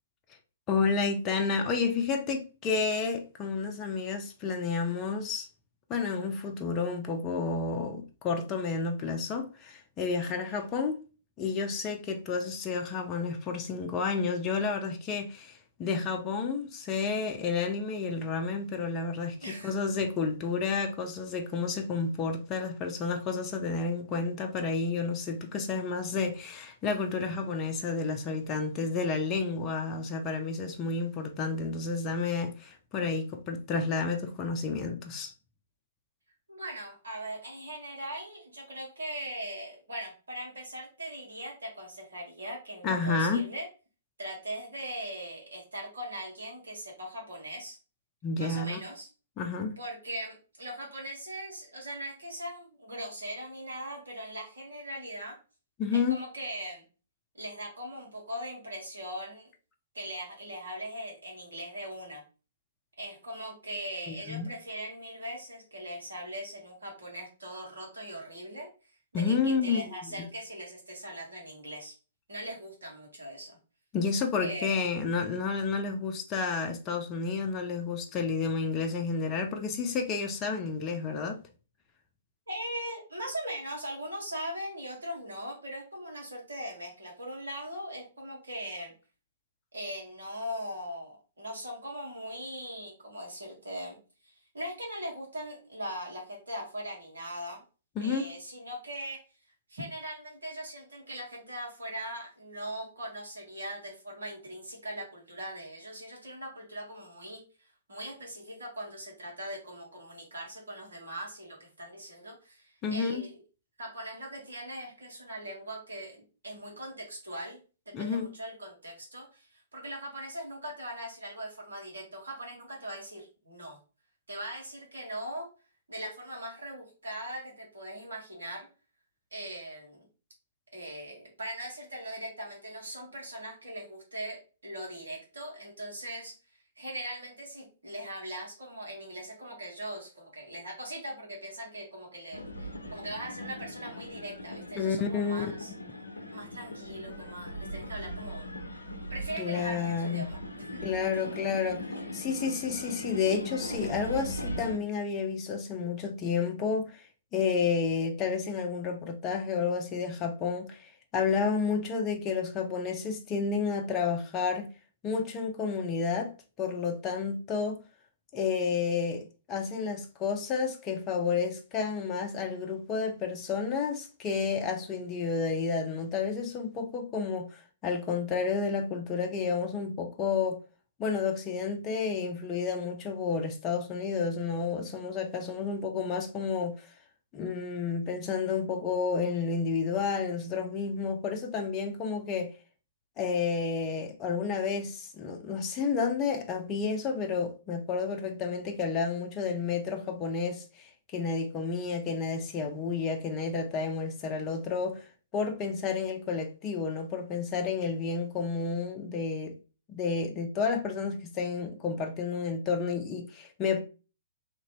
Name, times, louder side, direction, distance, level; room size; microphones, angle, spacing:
voice 1, 0.7-5.5 5.9-11.0 11.4-35.3 42.8-43.5 48.2-48.8 49.4-49.8 55.8-56.2 64.1-64.5 69.1-69.9 73.9-81.4 98.0-98.3 112.8-113.2 117.9-118.3 144.8-145.6 149.4-150.2 150.8-151.9 152.1-157.0 157.3-164.7 165.0-167.8 168.3-180.6 181.0-186.9 187.3-192.5 193.2-205.1 205.3-209.6 209.9-213.8, left 5 dB, 25° left, 0.5 m, -31 dB
voice 2, 10.2-10.6 19.4-19.8 36.5-43.7 44.2-47.8 48.4-49.1 49.8-55.4 55.9-56.8 57.3-59.5 59.9-62.2 63.0-68.7 69.1-71.9 72.3-73.6 74.4-74.8 82.5-88.9 89.7-94.0 94.2-97.6 98.0-99.2 99.7-113.4 113.8-117.6 118.0-123.8 124.3-125.5 125.9-128.7 129.3-130.1 130.7-136.3 136.8-145.7 146.3-148.5 149.1-151.0, right 1 dB, 75° right, 1.5 m, -40 dB
sound 1, 142.3-154.8, left 1 dB, 85° left, 0.6 m, -39 dB
2.9 x 2.7 x 2.9 m
figure-of-eight pair, 120°, 0 cm